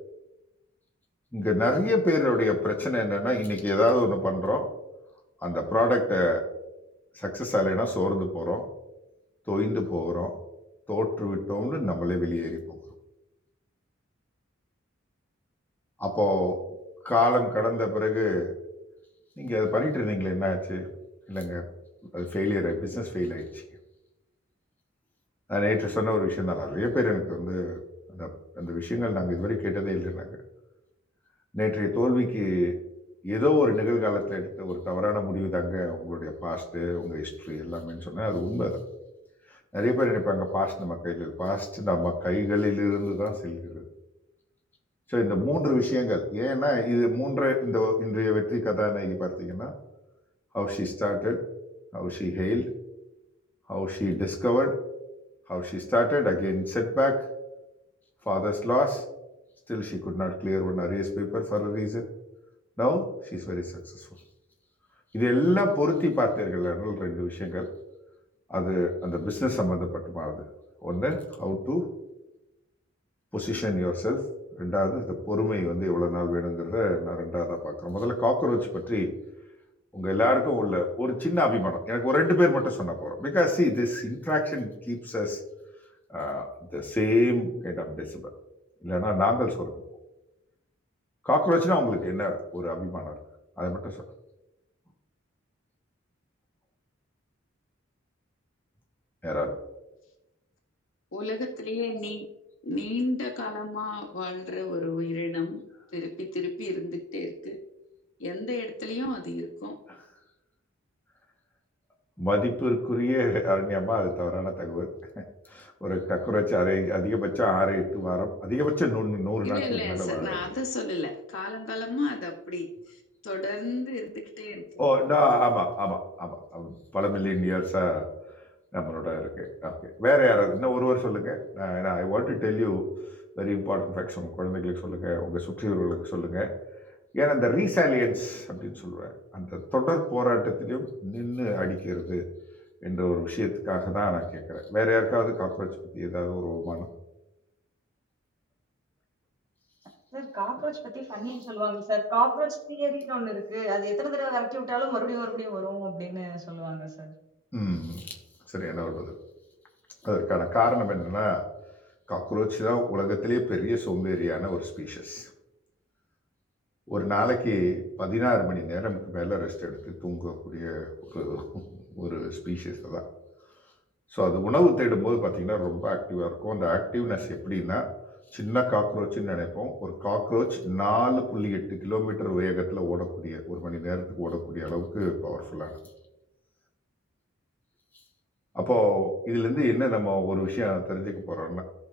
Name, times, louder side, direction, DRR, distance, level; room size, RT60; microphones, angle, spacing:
voice 1, 1.3-4.7 5.4-6.4 7.1-8.7 9.5-10.4 10.9-12.8 16.0-16.6 17.0-18.5 19.4-20.9 21.3-21.6 22.1-23.6 25.5-27.8 28.1-28.3 28.5-30.3 31.5-32.8 33.2-38.8 39.7-43.8 45.1-49.7 50.5-51.4 51.9-52.6 53.7-54.7 55.5-57.2 58.3-59.0 59.7-62.1 62.8-63.1 63.3-64.0 65.1-67.7 68.5-70.4 70.8-71.9 73.3-74.2 74.5-79.1 79.9-85.4 86.1-88.1 88.8-89.7 91.2-93.1 93.6-93.9 99.2-99.5 112.2-114.9 115.5-120.4 124.8-128.1 128.7-129.7 130.0-132.9 133.4-136.5 137.1-142.2 142.8-145.7 145.9-146.9 157.5-158.1 158.5-159.0 160.0-161.4 162.1-165.3 166.9-171.4 172.0-173.0 174.1-177.9 178.3-185.7 188.5-191.6, left 1 dB, 10° left, 0 dB, 1.0 m, -27 dB
voice 2, 101.1-102.2 102.7-105.6 105.9-107.6 108.2-109.8 119.4-124.9, left 2 dB, 85° left, -1 dB, 1.8 m, -32 dB
voice 3, 150.1-152.5 152.8-157.1, right 1 dB, 20° right, 1 dB, 1.4 m, -30 dB
16.5 x 5.7 x 2.4 m, 0.96 s
head